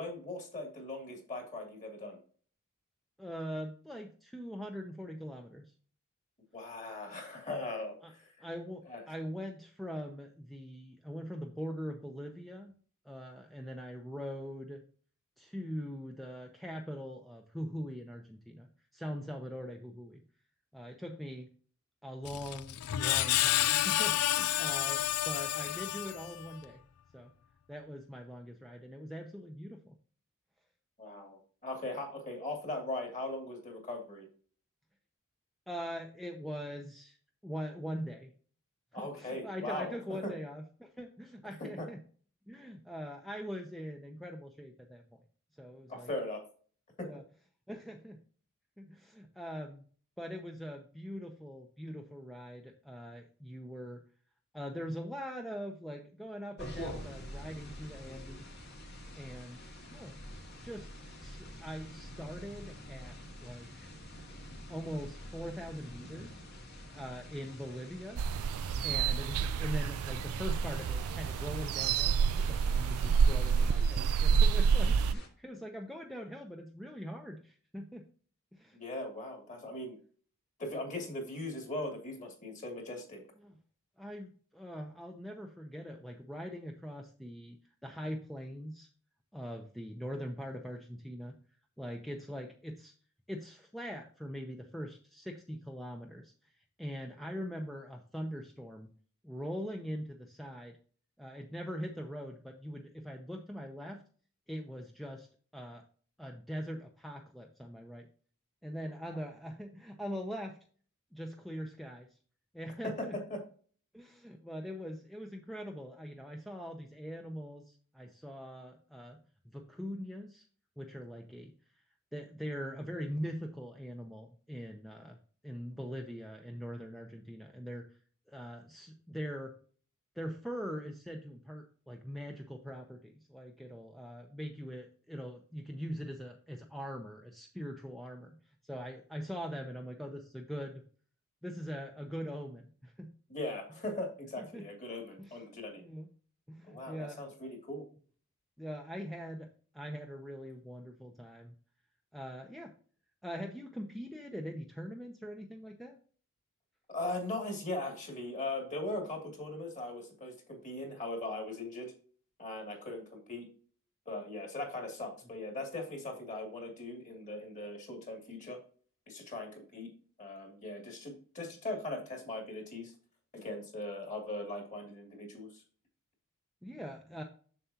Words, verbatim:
What's like the longest bike ride you've ever done? Uh, like two hundred forty kilometers. Wow. I, I, I went from the I went from the border of Bolivia, uh, and then I rode to the capital of Jujuy in Argentina, San Salvador de Jujuy. Uh, it took me a long, long time, uh, but I did do it all in one day. So that was my longest ride, and it was absolutely beautiful. Wow. Okay. How, okay. After that ride, how long was the recovery? Uh, it was one one day. Okay. I, wow. I took one day off. I, uh, I was in incredible shape at that point, so it was oh, like, fair enough. uh, um, but it was a beautiful, beautiful ride. Uh, you were uh, there was a lot of like going up and down, uh, riding through the Andes, and oh, just I started at like almost four thousand meters uh, in Bolivia, and and then like the first part of it kind of rolling downhill. It was like, it was like I'm going downhill, but it's really hard. Yeah, wow. That's I mean, the, I'm guessing the views as well. The views must be so majestic. I uh, I'll never forget it. Like riding across the the high plains of the northern part of Argentina. Like it's like it's it's flat for maybe the first sixty kilometers. And I remember a thunderstorm rolling into the side. Uh, it never hit the road, but you would, if I looked to my left, it was just uh, a desert apocalypse on my right. And then on the on the left, just clear skies. But it was it was incredible. I, you know, I saw all these animals. I saw uh, vicuñas, which are like a they're a very mythical animal in uh, in Bolivia and northern Argentina, and their uh, their their fur is said to impart like magical properties. Like it'll uh, make you it it'll you can use it as a as armor, as spiritual armor. So I I saw them and I'm like, oh, this is a good this is a, a good omen. Yeah, exactly, a good omen on the journey. Wow, that Yeah, sounds really cool. yeah. I had I had a really wonderful time. Uh, yeah. Uh, have you competed at any tournaments or anything like that? Uh, not as yet, actually. Uh, there were a couple tournaments that I was supposed to compete in. However, I was injured and I couldn't compete. But yeah, so that kind of sucks. But yeah, that's definitely something that I want to do in the in the short term future is to try and compete. Um, yeah, just to just to kind of test my abilities against uh, other like minded individuals. Yeah.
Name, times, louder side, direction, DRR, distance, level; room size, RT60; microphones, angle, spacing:
voice 1, 0.0-2.2 6.5-8.5 8.9-9.0 31.0-34.3 38.9-40.3 41.6-41.9 45.9-46.4 47.0-47.1 78.7-80.0 80.6-83.2 112.8-113.4 143.3-145.8 146.7-147.8 156.9-161.9 162.4-163.5 164.1-168.6 169.1-169.9 170.2-172.9 173.3-175.6, left 2 dB, 35° left, 2 dB, 2.5 m, -39 dB
voice 2, 3.2-5.7 8.0-8.1 8.4-12.7 13.0-14.8 15.4-20.2 20.7-21.5 22.0-26.8 27.1-27.3 27.7-30.0 35.7-37.2 37.4-38.3 38.9-42.0 42.5-45.2 45.6-46.1 47.1-47.2 47.7-48.2 48.8-49.8 50.2-54.0 54.5-58.4 59.2-59.6 59.9-60.1 60.6-60.9 61.2-63.9 64.7-66.5 66.9-68.2 68.8-78.0 78.5-78.8 83.4-83.6 84.0-88.9 89.3-91.4 91.8-92.9 93.3-96.3 96.8-98.9 99.2-100.8 101.2-104.0 104.5-105.3 105.5-105.8 106.2-108.1 108.6-110.6 111.1-112.1 112.5-113.2 113.9-119.2 119.4-120.4 120.8-121.5 122.1-125.2 125.4-127.9 128.3-129.5 130.2-138.4 138.7-140.8 141.4-143.1 144.4-144.6 145.2-145.4 145.8-146.1 146.5-147.2 148.6-149.5 149.7-151.5 152.1-152.7 153.2-156.0 176.6-177.2, equal, ahead, 2 dB, 0.6 m, -42 dB
Screech, 22.2-26.5, left 14 dB, 85° left, 0.4 m, -30 dB
sound 1, 56.6-75.3, equal, 50° left, 1.9 m, -48 dB
sound 2, 68.2-75.1, right 6 dB, 75° right, 0.3 m, -28 dB
7.4 x 6.8 x 2.8 m, 0.44 s
head